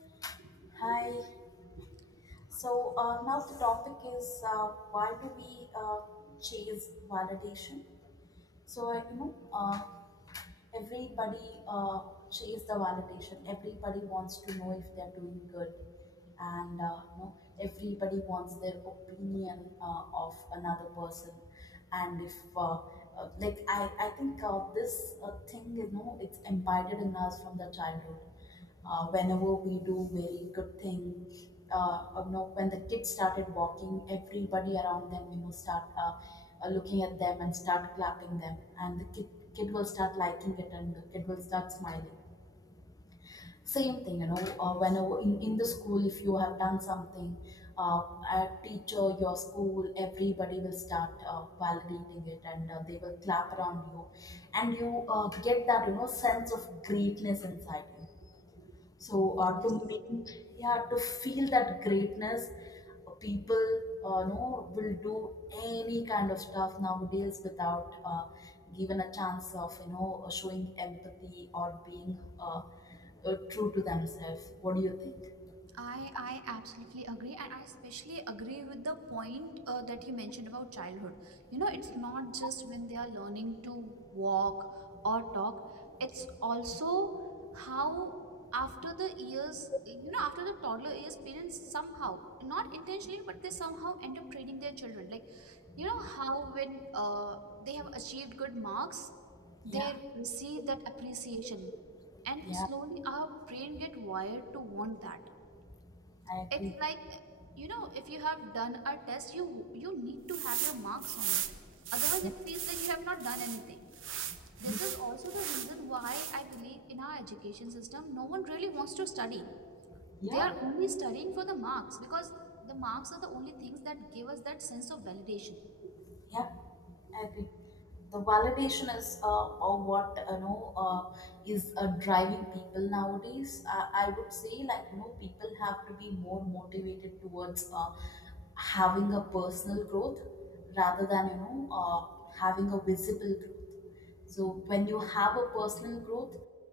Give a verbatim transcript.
Hi. So uh, now the topic is uh, why do we uh, chase validation? So uh, you know, uh, everybody uh, chase the validation. Everybody wants to know if they're doing good, and uh, you know, everybody wants their opinion uh, of another person. And if uh, uh, like I, I think uh, this uh, thing, you know, it's embedded in us from the childhood. Uh, whenever we do very good thing, uh, you know, when the kids started walking, everybody around them, you know, start uh, uh, looking at them and start clapping them, and the kid, kid will start liking it, and the kid will start smiling. Same thing, you know, uh, whenever in, in the school, if you have done something, uh, a teacher, your school, everybody will start uh, validating it, and uh, they will clap around you, and you uh, get that, you know, sense of greatness inside you. So uh, to make, yeah, to feel that greatness, uh, people uh, know will do any kind of stuff nowadays without uh, given a chance of, you know, showing empathy or being uh, uh, true to themselves. What do you think? I, I absolutely agree, and I especially agree with the point uh, that you mentioned about childhood. You know, it's not just when they are learning to walk or talk, it's also how after the years, you know, after the toddler years, parents somehow, not intentionally, but they somehow end up training their children. Like, you know, how when uh, they have achieved good marks, they Yeah, receive that appreciation, and yeah, slowly our brain get wired to want that. I It's agree. like, you know, if you have done a test, you you need to have your marks on it, otherwise it feels like you have not done anything. This is also the reason why I believe in our education system no one really wants to study. They are Yeah, only studying for the marks, because the marks are the only things that give us that sense of validation. yeah, I agree. The validation is uh, uh, what, you know, uh, is uh, driving people nowadays. Uh, I would say, like, you know, people have to be more motivated towards uh, having a personal growth rather than, you know, uh, having a visible growth. So when you have a personal growth,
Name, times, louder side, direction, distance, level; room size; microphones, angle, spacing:
voice 1, 0.8-1.3 2.6-6.1 6.4-6.8 7.1-7.8 8.8-9.9 10.3-10.5 10.7-15.8 16.4-17.3 17.6-21.3 21.9-22.8 23.2-28.2 28.8-31.3 31.7-36.2 36.6-39.3 39.6-42.1 43.3-47.4 47.8-57.8 59.0-62.5 63.1-68.3 68.7-72.7 73.2-75.1 99.7-100.0 102.5-102.7 106.3-106.7 112.2-112.3 114.7-114.8 120.2-120.5 126.3-126.6 127.1-127.5 128.1-138.2 138.6-140.2 140.7-142.1 142.3-143.4 144.4-146.3, left 2 dB, 15° left, 0.7 m, -34 dB
voice 2, 75.8-84.6 85.0-85.6 86.0-87.1 87.5-88.1 88.5-99.1 99.6-101.7 102.2-105.2 106.5-107.2 107.6-111.4 111.9-113.9 114.6-119.5 120.2-122.3 122.6-125.6 125.8-125.9 127.1-127.3, right 3 dB, 80° right, 1.8 m, -38 dB
sound 1, 110.3-110.8 111.0-113.6 114.0-115.7 116.0-116.5, right 11 dB, 60° right, 1.3 m, -36 dB
26.5 x 24.0 x 7.6 m
head